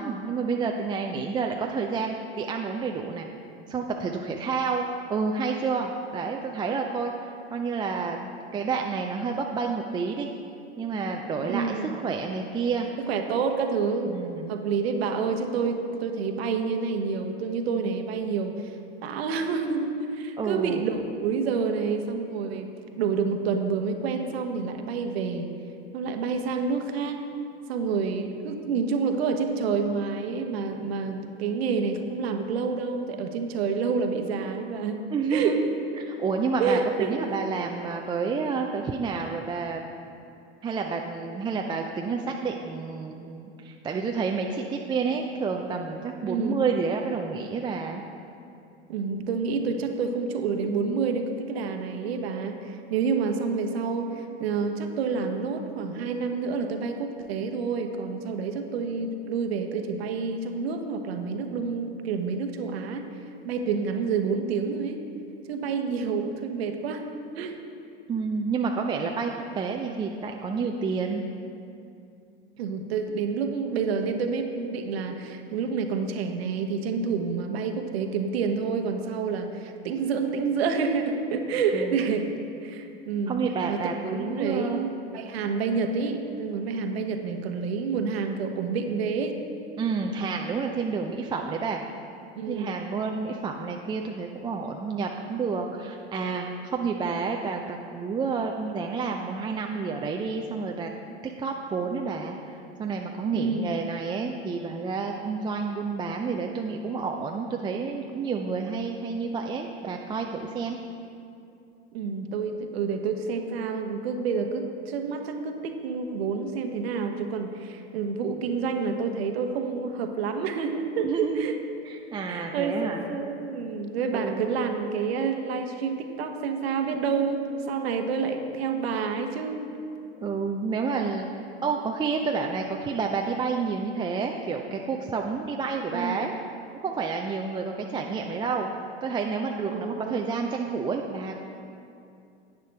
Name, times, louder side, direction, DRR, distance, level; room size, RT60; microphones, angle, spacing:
voice 1, 0.0-3.3 3.7-10.3 10.8-12.9 14.1-14.5 20.4-20.9 35.1-35.7 36.0-39.8 40.6-48.0 68.1-71.2 81.7-82.1 83.3-84.9 89.8-91.8 92.5-96.5 96.7-100.9 101.2-110.8 121.0-121.6 121.8-123.1 124.1-124.5 130.2-131.3 131.6-136.3 136.8-138.7 139.0-141.4, right 5 dB, 15° right, 2 dB, 0.4 m, -29 dB
voice 2, 11.5-11.9 13.0-14.1 14.5-18.8 19.0-22.7 23.0-25.5 25.9-27.2 27.7-35.0 35.3-35.6 36.6-37.3 46.3-46.6 48.9-63.1 63.4-65.0 65.5-67.1 67.4-67.6 72.6-82.3 82.6-83.4 83.7-89.3 92.3-92.7 103.3-103.8 111.9-121.6 122.2-129.6 135.9-136.3 137.9-138.0 139.7-140.3, right 5 dB, 65° right, 5 dB, 1.0 m, -28 dB
10.5 x 9.4 x 3.3 m, 2.6 s
hypercardioid pair, 90°, 33 cm